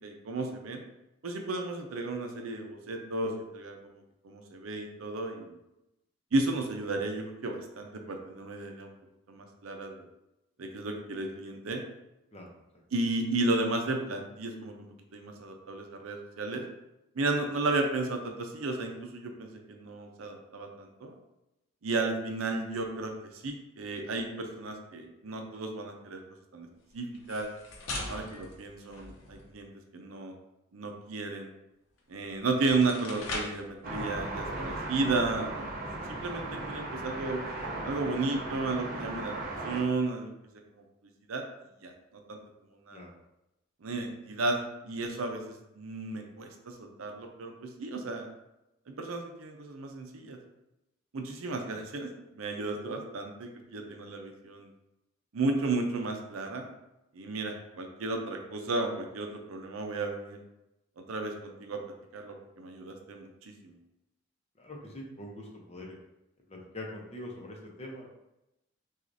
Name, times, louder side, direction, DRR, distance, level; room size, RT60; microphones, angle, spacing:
voice 1, 0.0-0.8 1.2-5.6 6.3-8.9 9.3-10.1 10.6-11.8 12.9-16.6 17.2-21.1 21.8-26.2 26.5-26.7 26.9-27.5 28.1-30.3 30.7-31.5 32.1-35.8 36.1-37.4 37.8-40.3 41.3-41.4 41.8-41.9 42.3-42.4 42.9-43.0 43.8-44.6 44.8-48.3 48.9-50.4 51.1-54.7 55.3-56.7 57.1-60.4 61.1-61.8 62.1-63.8, right 2 dB, 75° right, 3 dB, 0.6 m, -33 dB
sound 1, 27.1-29.5 32.0-32.1 32.5-33.7, left 2 dB, 75° left, 0.8 m, -40 dB
sound 2, 33.8-39.8, right 2 dB, 45° right, 0.8 m, -37 dB
voice 2, 64.6-66.0 66.5-68.1, left 1 dB, 30° left, -1 dB, 0.7 m, -43 dB
6.2 x 2.4 x 2.6 m, 0.91 s
head